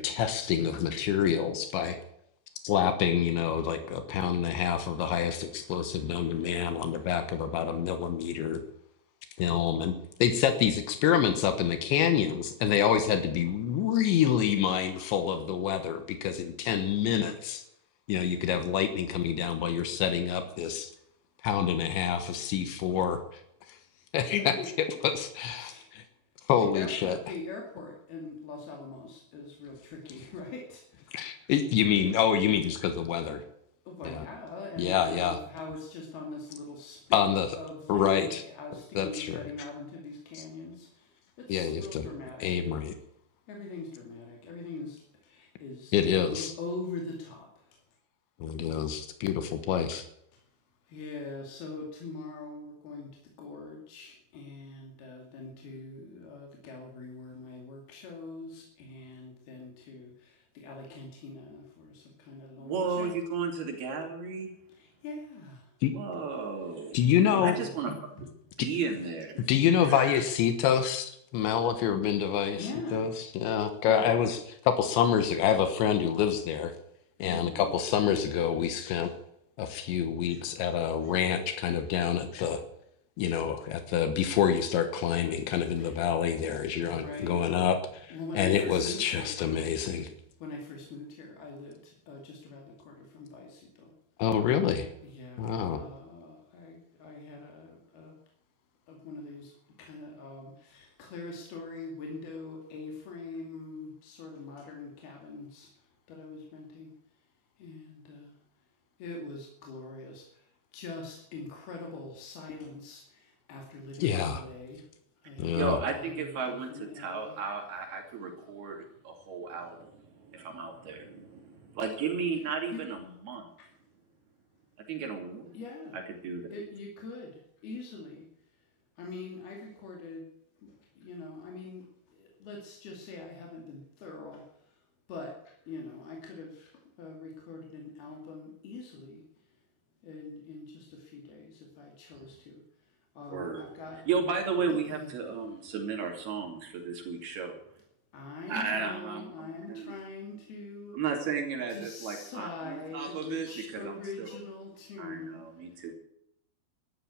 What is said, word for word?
testing of materials by slapping, you know, like a pound and a half of the highest explosive known to man on the back of about a millimeter film. And they'd set these experiments up in the canyons, and they always had to be really mindful of the weather because in ten minutes, you know, you could have lightning coming down while you're setting up this pound and a half of C four. It was holy shit. The airport in Los Alamos is real tricky, right? You mean, oh, you mean just because of the weather? Well, yeah, yeah, yeah. How it's just on this little spit on the of right. That's right. Out into these canyons. It's yeah, you have to dramatic. Aim right. Everything's dramatic. Everything is is it is. is over the top. It is. It's a beautiful place. Yeah. So tomorrow we're going to the gorge and uh, then to uh, the gallery where my work shows, and then to the Alley Cantina for some kind of. Whoa! You're going to the gallery? Yeah. Whoa! Do you know? I just want to be in there. Do you know Vallecitos, Mel? If you've ever been to Vallecitos, yeah. yeah. I was a couple summers ago. I have a friend who lives there, and a couple summers ago we spent a few weeks at a ranch, kind of down at the, you know, at the before you start climbing, kind of in the valley there as you're on, right. going up, well, and it was just amazing. When I first moved here, I lived uh, just around the corner from Vallecito. Oh, really? Yeah. Wow. Uh, I I had a, a, a one of these kind of um, clerestory window A-frame sort of modern cabins that I was renting, and uh, it was glorious. Just incredible silence after living yeah. all day. Yeah. Yo, I think if I went to Tahoe, I, I could record a whole album if I'm out there. Like, give me not even a month. I think in a week yeah, I could do that. It, you could, easily. I mean, I recorded, you know, I mean, let's just say I haven't been thorough, but, you know, I could have uh, recorded an album easily in, in just a few days if I chose to. Um, or, got, yo, by the way, we have to um, submit our songs for this week's show. I'm I don't know. I'm trying to. I'm not saying it as if like on top of it because I'm still. I know, me too.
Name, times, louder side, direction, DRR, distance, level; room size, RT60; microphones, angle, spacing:
voice 1, 0.0-2.0 2.6-8.6 9.4-9.9 10.2-17.6 18.1-20.9 21.4-23.4 23.7-23.8 24.1-26.0 26.5-27.2 31.1-33.4 34.0-34.3 34.8-35.4 37.1-37.6 37.9-38.4 39.0-39.7 40.3-40.5 41.5-42.1 42.4-42.9 45.9-46.5 48.4-50.1 65.8-65.9 66.9-67.6 69.5-76.7 77.2-79.1 79.6-82.6 83.2-90.1 94.2-94.9 95.4-95.8 114.0-114.4 115.4-115.8, left 9 dB, 90° left, 9 dB, 3.6 m, -27 dB
voice 2, 25.6-25.9 26.7-31.2 33.9-37.2 37.6-41.1 41.4-42.5 43.5-47.5 50.9-53.1 53.4-63.1 64.8-65.6 67.2-67.8 72.5-73.0 73.8-74.1 77.2-77.7 85.8-86.0 86.8-87.5 88.1-89.4 90.4-93.9 95.0-98.1 98.9-99.5 99.8-105.7 106.1-106.9 107.6-108.3 109.0-110.3 110.7-114.8 115.2-115.5 116.2-117.4 122.7-122.8 123.6-123.7 125.5-126.0 126.5-127.3 127.6-128.3 129.0-130.3 130.6-131.8 132.1-134.5 135.1-136.7 137.0-139.2 140.0-142.6 143.2-144.0 144.7-145.1 148.1-151.0 151.7-155.4, left 3 dB, 65° left, 1 dB, 4.2 m, -43 dB
voice 3, 62.6-64.5 65.9-66.9 67.4-68.3 68.6-69.3 69.8-70.2 115.6-123.5 124.9-125.6 125.9-126.6 142.1-142.2 143.3-143.7 144.1-147.6 148.5-150.0 150.9-154.4 155.0-155.9, right 5 dB, 65° right, 3 dB, 4.4 m, -34 dB
13.0 x 12.5 x 8.5 m, 0.74 s
omnidirectional pair, 5.0 m